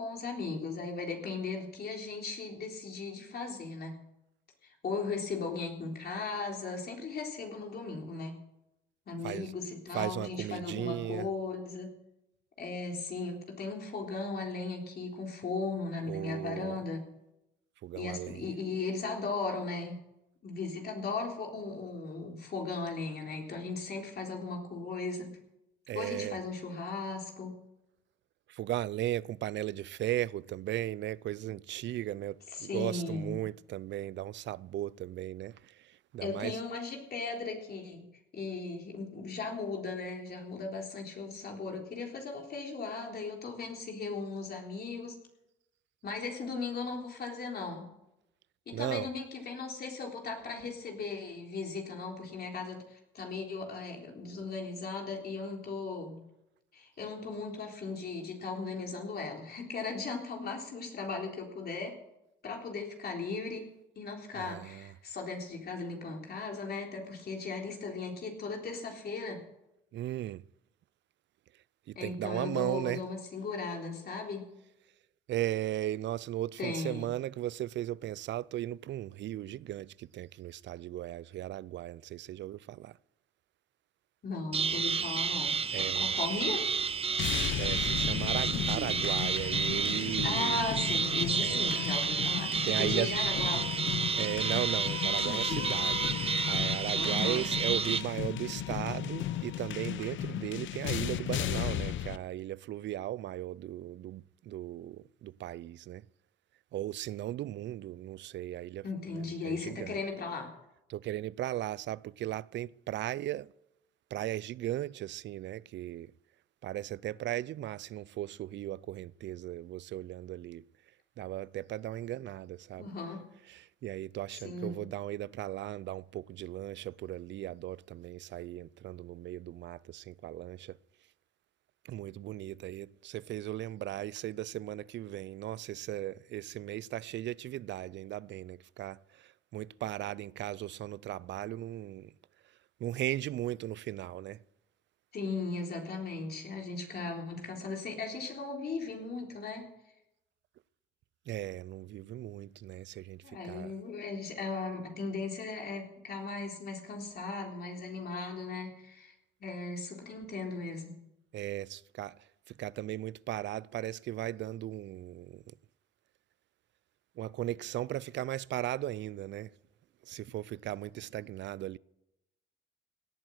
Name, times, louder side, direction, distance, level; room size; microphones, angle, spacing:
voice 1, 0.0-3.9 4.6-8.3 9.1-12.0 12.6-17.0 17.9-20.0 20.4-25.3 25.9-27.6 32.5-33.4 36.2-38.0 38.3-45.2 46.0-47.9 48.7-56.2 56.7-61.9 62.4-63.6 64.0-69.4 72.0-74.5 76.6-77.1 84.2-86.6 88.0-88.1 90.2-93.9 94.3-94.4 96.9-97.5 108.8-110.5 122.8-123.2 124.3-124.8 145.1-149.6 153.2-159.1 159.4-160.9, left 4 dB, 50° left, 3.7 m, -37 dB
voice 2, 9.9-11.3 16.1-16.8 17.8-18.5 25.9-26.5 28.5-36.6 48.7-49.1 64.3-65.0 69.9-70.4 71.9-73.0 75.3-83.0 85.7-86.1 87.3-90.6 91.4-91.7 92.6-93.1 94.2-96.1 96.5-106.0 106.7-110.0 110.9-113.5 114.1-116.1 116.6-120.6 121.2-122.9 123.4-130.8 131.9-142.1 142.8-144.4 151.3-153.7 161.3-162.2 162.5-165.4 167.2-169.5 170.1-171.8, right 13 dB, 65° right, 0.4 m, -37 dB
sound 1, 84.5-98.0, right 5 dB, 30° right, 0.7 m, -31 dB
sound 2, 87.2-102.2, left 11 dB, 75° left, 0.8 m, -35 dB
17.5 x 8.8 x 6.4 m
cardioid pair, 90°, 20 cm